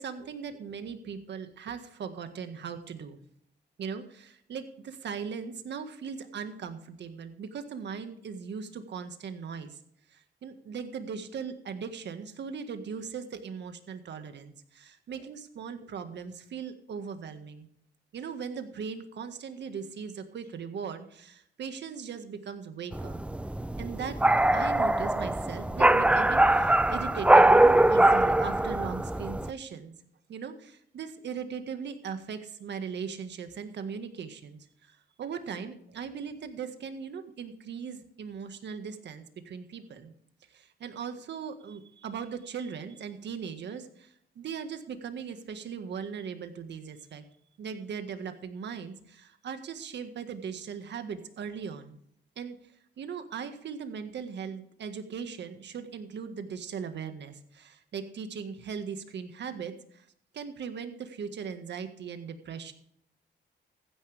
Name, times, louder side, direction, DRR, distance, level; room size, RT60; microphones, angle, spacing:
voice 1, 0.0-3.2 3.8-9.8 10.1-17.7 18.1-23.2 23.8-24.2 24.5-29.9 30.3-40.1 40.5-47.2 47.6-52.0 52.4-52.6 53.0-60.1 60.3-62.7, right 6 dB, 70° right, 8 dB, 1.7 m, -39 dB
sound 1, 22.9-29.5, right 1 dB, 5° right, 0.5 m, -22 dB
15.5 x 10.5 x 3.5 m, 0.68 s
cardioid pair, 110°, 19 cm